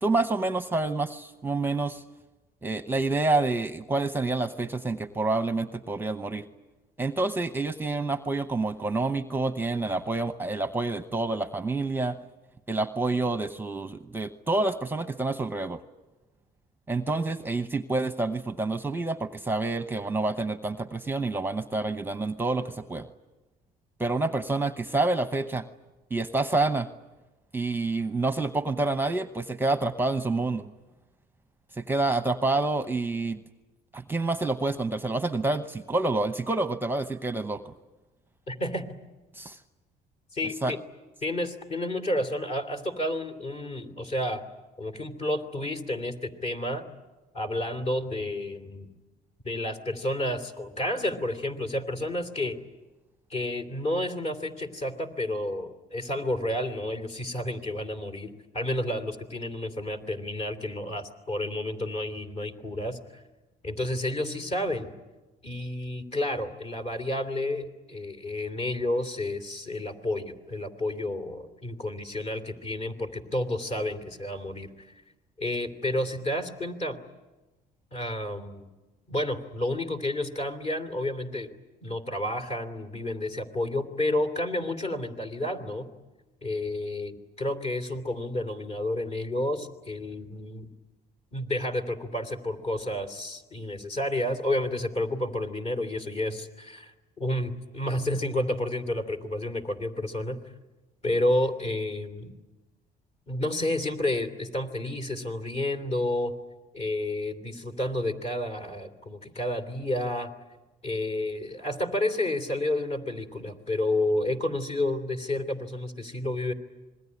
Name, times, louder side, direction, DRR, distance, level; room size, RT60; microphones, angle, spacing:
voice 1, 0.0-2.0 2.6-6.4 7.0-12.2 12.7-15.8 16.9-23.1 24.0-25.6 26.1-26.9 27.5-30.7 31.7-33.4 33.9-37.7 39.3-39.6 40.6-40.7, right 2 dB, 10° right, 10 dB, 0.9 m, -28 dB
voice 2, 38.5-39.0 40.3-40.8 41.2-44.4 44.8-46.8 47.3-48.9 49.4-52.6 53.3-63.2 63.6-64.9 65.4-74.7 75.4-77.0 77.9-78.7 79.1-81.5 81.8-85.9 86.4-90.7 91.3-100.4 101.0-102.3 103.3-106.3 106.7-110.3 110.8-116.5, left 1 dB, 40° left, 7 dB, 3.1 m, -30 dB
26.5 x 21.0 x 9.7 m, 1.1 s
cardioid pair, 110°, 17 cm